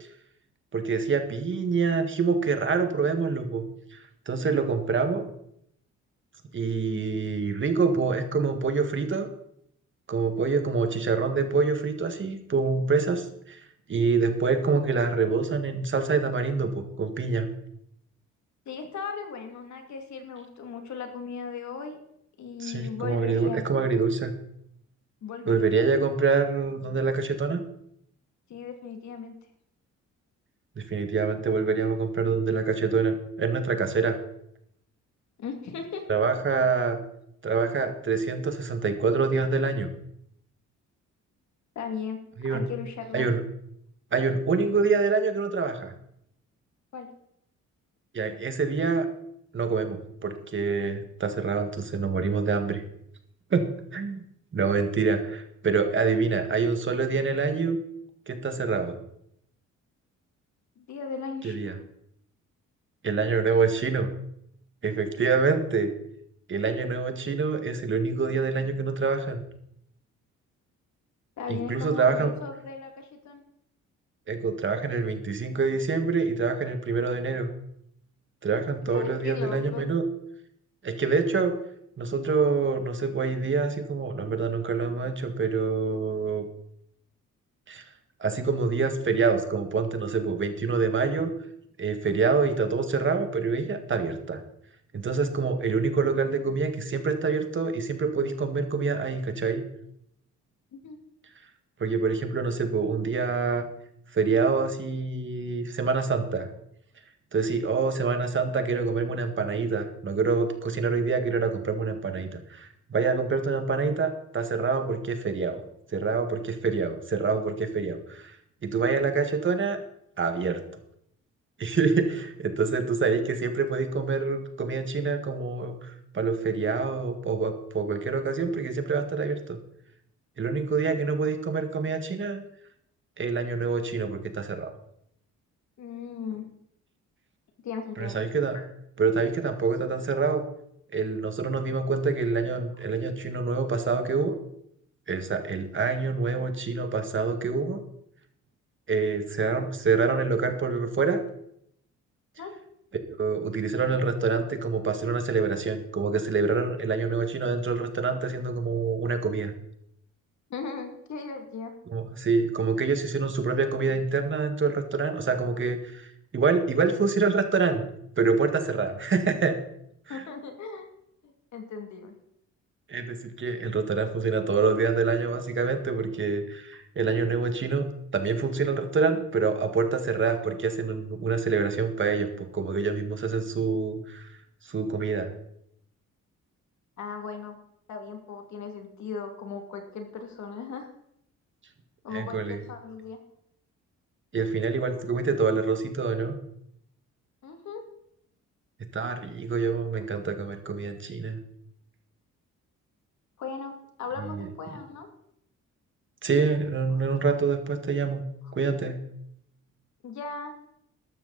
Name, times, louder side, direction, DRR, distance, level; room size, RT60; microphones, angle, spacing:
voice 1, 0.7-3.6 3.9-4.0 4.3-5.2 6.5-9.3 10.1-13.6 13.9-17.5 22.6-24.3 25.5-27.6 30.8-34.2 36.1-37.0 37.4-39.9 42.4-42.6 43.1-43.4 44.1-45.9 48.1-49.1 49.5-52.8 53.5-54.2 54.5-57.8 58.3-59.0 61.4-61.7 63.0-64.1 64.8-65.9 66.5-69.4 71.5-72.4 74.3-77.5 78.4-80.0 80.8-81.6 82.0-86.5 87.7-87.8 88.2-91.3 91.8-94.4 94.9-99.6 101.8-103.7 104.1-106.5 107.3-115.6 115.9-118.3 118.6-119.8 120.2-120.6 121.6-129.6 130.4-132.4 133.2-134.7 138.0-138.6 139.0-140.4 140.9-144.4 145.1-147.8 148.9-151.2 153.2-159.5 161.9-167.8 168.2-169.6 170.1-170.2 172.9-177.9 178.1-184.2 184.7-185.3 192.1-192.6 194.3-196.3 198.9-201.4 204.2-204.5 206.2-208.2 208.5-209.0, right 4 dB, 40° right, 7 dB, 1.9 m, -26 dB
voice 2, 18.7-22.0 22.4-23.6 25.2-25.6 28.5-29.3 35.4-36.1 41.7-42.2 42.5-43.3 46.9-47.1 60.8-61.7 71.4-73.4 78.8-79.9 100.7-101.0 135.8-136.5 137.6-138.2 152.4-152.5 160.5-161.7 170.1-170.9 171.2-172.2 187.0-187.6 187.9-190.9 192.0-193.2 197.4-197.8 203.4-205.1 206.9-207.0 208.4-208.5 210.0-210.5, left 5 dB, 65° left, 5 dB, 2.7 m, -37 dB
13.5 x 12.0 x 4.2 m, 0.72 s
cardioid pair, 90°, 30 cm